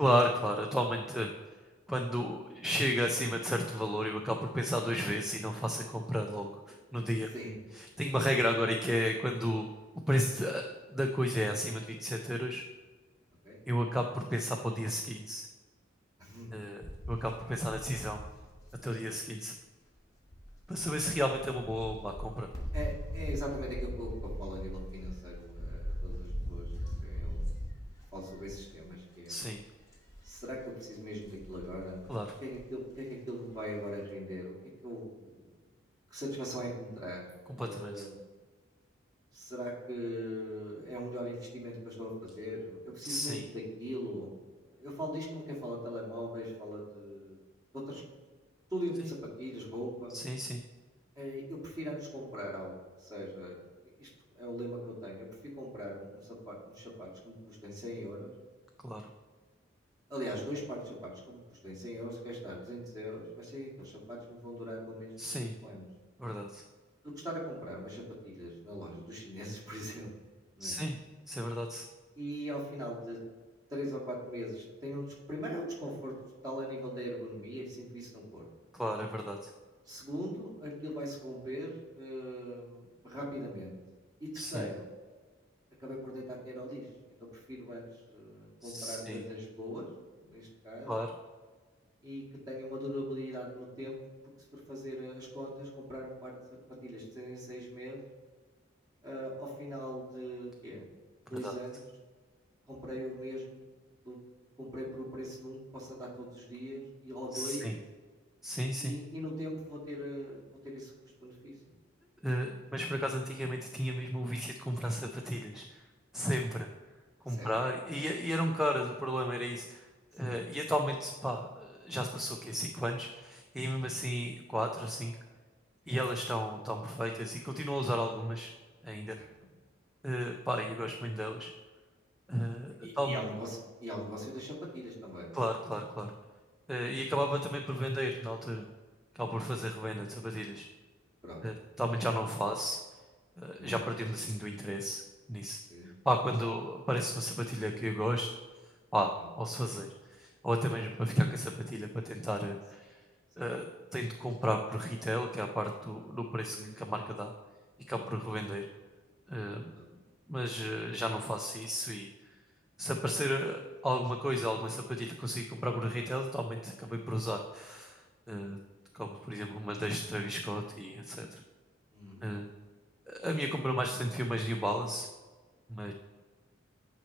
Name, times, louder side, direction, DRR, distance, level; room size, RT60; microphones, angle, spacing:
voice 1, 0.0-1.3 1.9-7.3 7.7-9.7 10.1-12.6 13.7-15.5 16.5-18.2 18.8-19.5 20.7-22.5 29.3-29.6 32.1-32.3 37.6-38.1 43.0-43.4 50.1-50.6 58.8-59.1 65.2-65.5 66.2-66.6 70.6-71.0 71.3-71.8 78.7-79.5 84.4-84.7 88.6-89.2 90.9-91.1 101.4-101.5 107.3-107.7 108.4-108.9 112.2-115.8 116.1-116.7 117.2-119.9 120.1-125.2 125.9-128.5 128.8-129.2 130.0-131.5 132.3-133.2 135.3-136.1 136.7-138.7 139.1-140.7 141.4-142.8 143.4-145.0 145.3-145.6 146.1-148.3 148.9-153.0 153.4-157.3 157.9-158.7 159.3-159.7 160.3-162.1 162.8-168.0 168.3-168.6 168.9-171.4 172.2-172.5 173.1-175.1 175.7-175.9, equal, ahead, 2 dB, 0.3 m, -33 dB
sound 1, 16.8-19.0 20.3-28.9 29.3-29.6 29.8-30.4 31.2-32.1 32.5-32.6 32.9-33.0, equal, 20° left, 1.1 m, -39 dB
voice 2, 22.7-27.5 28.1-29.4 30.2-32.1 32.4-34.5 34.8-35.4 36.1-37.2 37.6-38.2 39.3-44.3 44.7-47.4 47.7-48.0 48.7-50.1 51.2-52.7 53.0-53.6 54.0-55.3 55.6-58.3 60.1-65.9 67.0-70.1 70.6-70.9 72.1-73.2 73.7-76.1 76.4-78.4 79.9-83.8 84.2-84.9 85.8-89.9 90.2-90.9 92.0-94.0 94.5-96.3 96.8-98.0 99.0-100.9 101.3-101.8 102.7-103.6 104.0-104.2 104.6-107.7 108.8-111.5 117.3-117.5 120.2-120.4 123.7-123.9 125.8-126.0 129.1-129.5 132.8-135.3 141.2-141.6 143.6-143.8 145.7-145.9 149.2-149.3 153.4-153.5 156.5-156.7 158.0-158.1 159.7-159.9 171.9-172.3, equal, 20° right, -5 dB, 2.0 m, -41 dB
8.8 x 3.0 x 4.3 m, 1.4 s
head